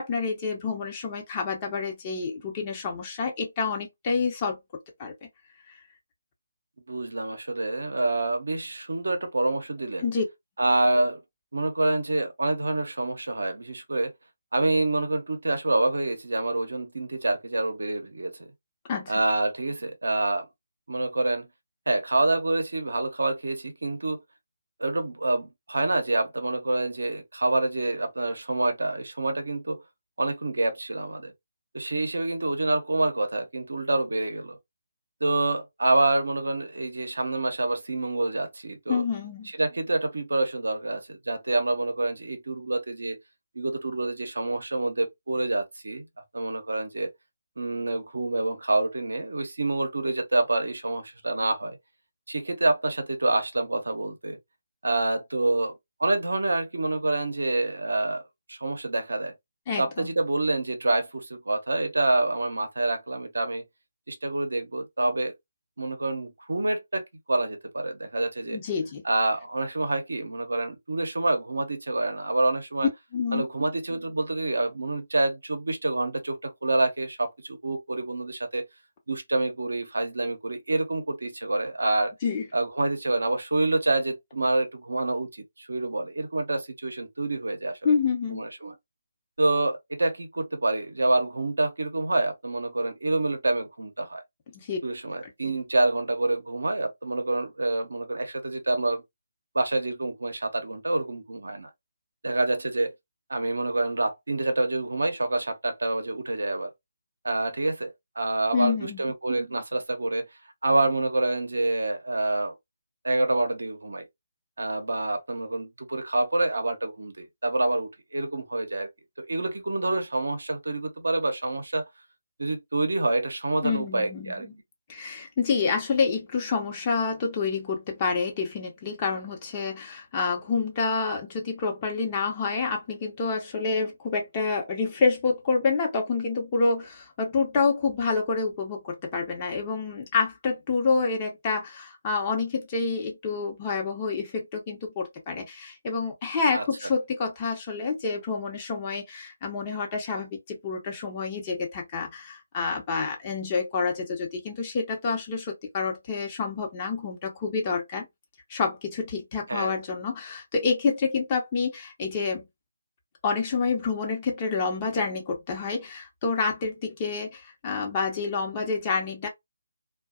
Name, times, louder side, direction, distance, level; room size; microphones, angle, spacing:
voice 1, 0.0-4.6 5.0-5.3 10.0-10.2 18.9-19.2 38.9-39.5 59.7-60.1 68.5-69.0 73.1-73.4 82.2-82.4 87.8-88.4 94.5-94.8 108.5-109.0 123.6-124.5 124.9-158.1 158.5-162.4 163.2-169.3, left 4 dB, 30° left, 0.9 m, -28 dB
voice 2, 6.9-10.1 10.6-11.2 11.5-14.1 14.5-18.5 19.1-20.5 20.9-21.5 21.9-24.2 24.8-29.8 30.2-31.3 31.7-34.6 35.2-39.0 39.6-43.2 43.5-46.1 46.3-47.1 47.6-51.8 52.3-54.4 54.8-55.7 56.0-58.2 58.5-59.3 59.8-63.6 64.1-65.3 65.8-68.6 69.0-72.9 73.3-78.7 79.1-82.1 82.5-87.8 88.3-88.7 89.4-94.2 94.8-99.0 99.5-101.7 102.2-102.9 103.3-106.7 107.2-110.3 110.6-112.6 113.0-114.1 114.6-118.9 119.2-121.9 122.4-124.5 146.5-146.6 159.5-159.8, right 2 dB, 75° right, 0.7 m, -27 dB
2.7 x 2.2 x 2.3 m
figure-of-eight pair, 150°, 0 cm